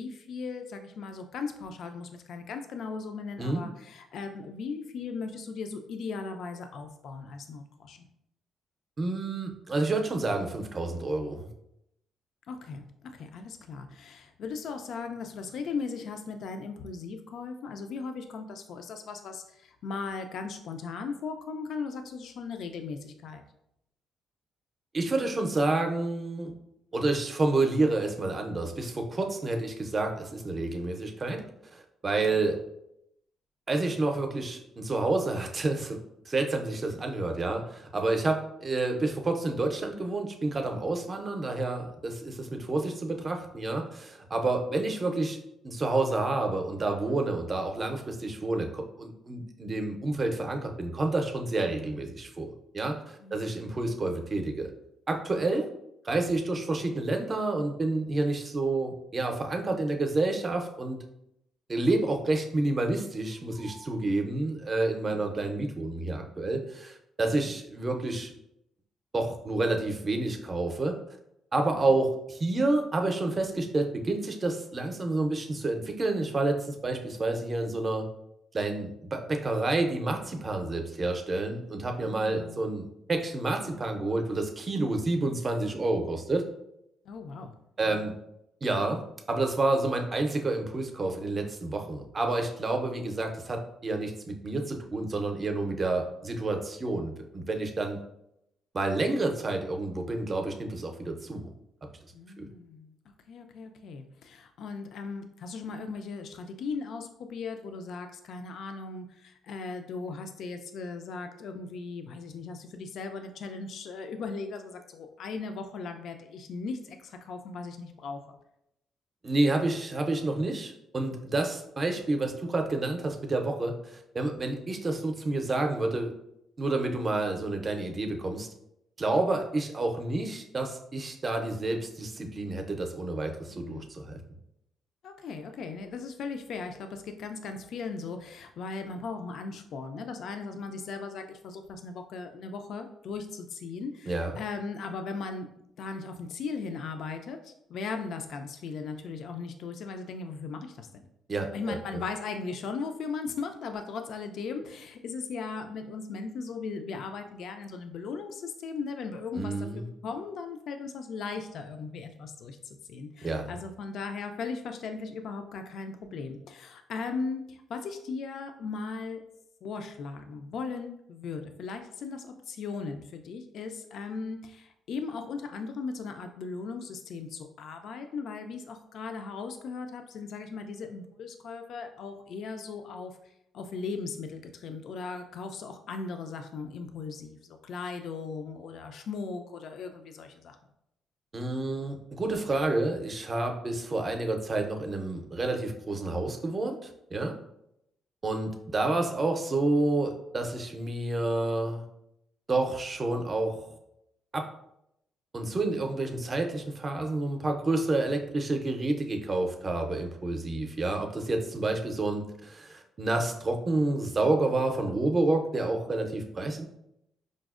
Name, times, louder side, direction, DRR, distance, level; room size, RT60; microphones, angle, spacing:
voice 1, 0.0-8.1 12.5-23.4 53.2-54.0 65.0-65.3 67.2-67.6 71.7-72.0 81.9-82.6 87.1-88.1 102.1-102.9 103.3-118.4 133.6-133.9 135.0-151.1 151.5-159.7 160.0-169.2 169.6-183.2 183.5-190.6, left 4 dB, 70° left, 6 dB, 0.3 m, -38 dB
voice 2, 9.0-11.5 24.9-26.5 26.9-31.4 31.7-32.6 33.7-36.0 36.3-45.4 45.6-54.7 55.1-55.7 56.0-61.0 61.7-68.3 69.1-71.0 71.5-78.1 78.5-86.5 87.8-88.1 88.6-89.0 89.3-98.0 98.7-101.5 102.4-102.5 119.2-126.1 126.6-128.5 129.0-134.2 144.1-144.4 151.3-151.8 159.3-159.8 163.2-163.5 191.3-197.4 198.2-201.8 202.5-203.7 204.3-204.4 205.3-216.7, right 2 dB, 35° right, 4 dB, 0.5 m, -29 dB
5.0 x 2.0 x 2.4 m, 0.81 s
cardioid pair, 90°, 0 cm